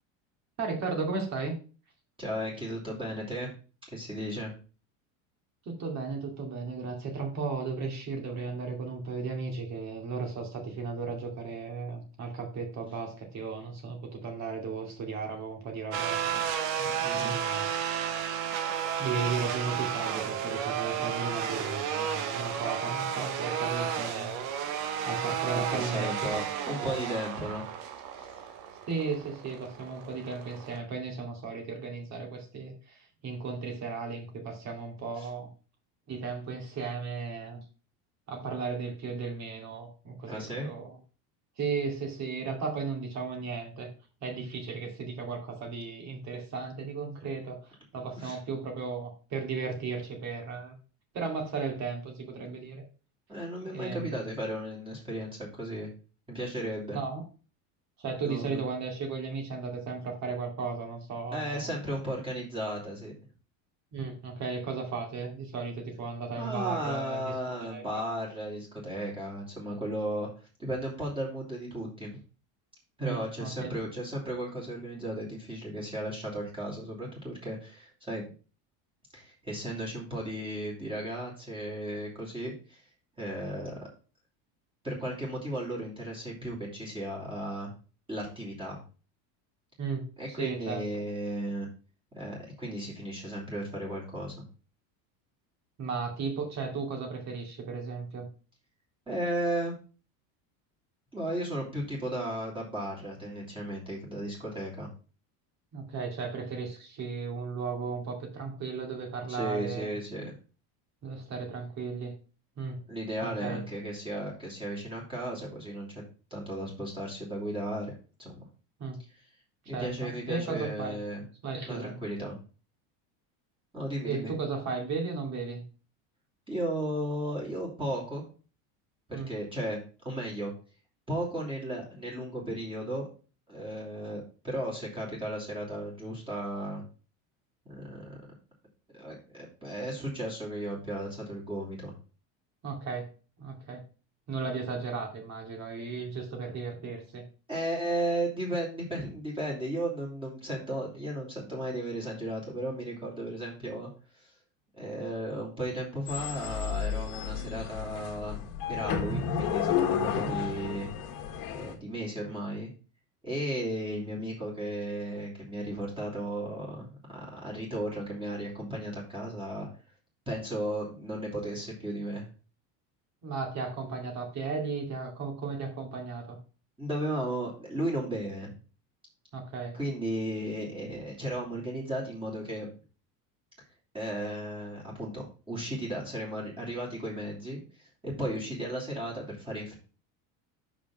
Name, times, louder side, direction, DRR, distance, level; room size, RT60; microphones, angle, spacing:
voice 1, 0.6-1.5 5.7-16.5 16.8-17.7 19.0-24.7 25.0-26.4 28.9-35.5 36.1-37.6 38.3-41.0 41.6-43.9 44.2-50.7 51.1-52.8 53.6-54.2 56.9-57.2 58.0-61.7 63.9-67.3 67.7-68.1 73.0-73.7 89.8-90.8 95.8-98.3 105.7-109.9 111.0-112.1 112.6-112.8 113.2-113.6 118.8-119.0 119.7-121.0 121.4-122.0 124.0-125.6 129.1-129.3 142.6-143.1 143.4-143.8 144.3-147.2 160.1-160.4 173.2-176.4 179.3-179.8, right 4 dB, 40° right, 3 dB, 2.4 m, -35 dB
voice 2, 2.2-3.5 3.9-4.5 17.0-17.3 25.7-27.6 28.2-28.4 35.2-35.3 40.2-40.7 48.2-48.4 53.3-55.3 55.6-55.9 56.3-57.0 58.2-58.6 61.3-63.1 66.4-72.2 73.0-78.2 79.1-82.8 83.2-83.9 84.8-87.7 88.1-88.8 90.2-91.7 92.1-94.3 99.1-99.7 101.1-104.9 109.3-110.3 112.9-115.9 116.3-117.9 118.2-118.4 119.6-121.2 121.5-122.4 123.7-124.3 126.5-128.3 129.1-130.5 131.1-133.1 133.5-136.8 137.7-138.3 138.9-141.9 147.5-153.9 154.1-154.3 154.8-158.4 158.7-160.9 161.5-162.7 163.2-169.7 170.3-172.3 176.8-178.5 179.7-182.7 183.9-189.8, right 1 dB, 10° right, -4 dB, 2.8 m, -35 dB
sound 1, 15.9-30.8, right 8 dB, 65° right, 1.2 m, -32 dB
sound 2, 156.1-161.7, left 8 dB, 55° left, 1.7 m, -32 dB
5.7 x 5.0 x 6.1 m, 0.36 s
supercardioid pair, 140°, 42 cm